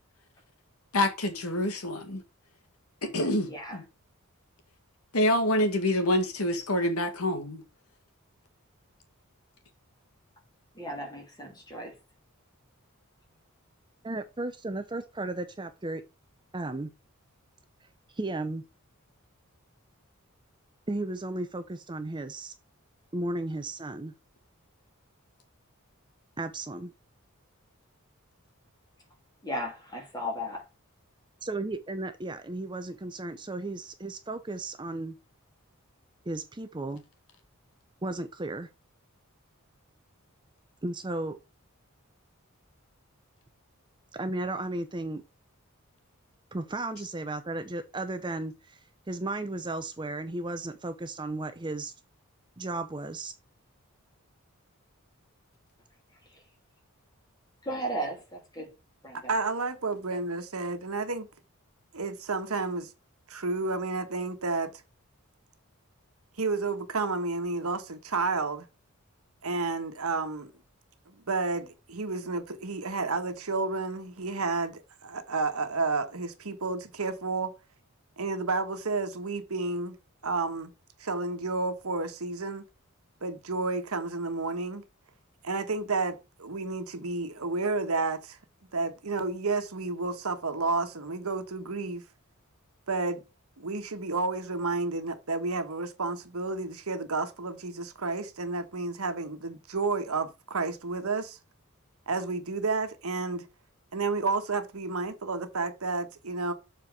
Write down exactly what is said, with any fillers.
back to Jerusalem. Yeah. They all wanted to be the ones to escort him back home. Yeah, that makes sense, Joyce. And at first, in the first part of the chapter, um, he um, he was only focused on his mourning his son, Absalom. Yeah, I saw that. So he and that yeah, and he wasn't concerned. So he's his focus on his people wasn't clear, and so I mean I don't have anything profound to say about that. It just, other than his mind was elsewhere and he wasn't focused on what his job was. Go ahead, Ez. That's good. I, I like what Brenda said, and I think it's sometimes true. I mean, I think that he was overcome. I mean, I mean, he lost a child, and um, but he was in a, he had other children. He had uh, uh, uh, his people to care for, and the Bible says, "Weeping um, shall endure for a season, but joy comes in the morning." And I think that we need to be aware of that. That, you know, yes, we will suffer loss and we go through grief, but we should be always reminded that we have a responsibility to share the gospel of Jesus Christ, and that means having the joy of Christ with us as we do that. And and then we also have to be mindful of the fact that, you know,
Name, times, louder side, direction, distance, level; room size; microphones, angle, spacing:
voice 1, 0.9-2.2 3.0-3.8 5.1-7.6, left 1 dB, 80° left, 1.9 m, -27 dB
voice 2, 3.5-3.8 10.7-12.0 29.4-30.7 56.1-56.4 57.6-58.7 59.0-59.3, equal, 20° left, 2.9 m, -36 dB
voice 3, 14.0-16.0 16.5-16.9 18.1-18.6 20.9-22.5 23.1-24.1 26.4-26.9 31.4-35.2 36.3-37.0 38.0-38.7 40.8-41.4 44.1-45.2 46.5-48.8 49.1-51.9 52.6-53.3, right 2 dB, 20° right, 0.6 m, -34 dB
voice 4, 59.3-61.3 61.9-62.9 63.3-64.7 66.4-68.7 69.4-70.5 71.1-77.5 78.2-80.0 80.2-80.7 81.0-82.6 83.2-84.8 85.4-88.4 88.7-92.0 92.9-93.2 93.6-101.4 102.1-103.5 103.9-106.5, right 3 dB, 80° right, 1.3 m, -31 dB
7.3 x 4.4 x 4.7 m
head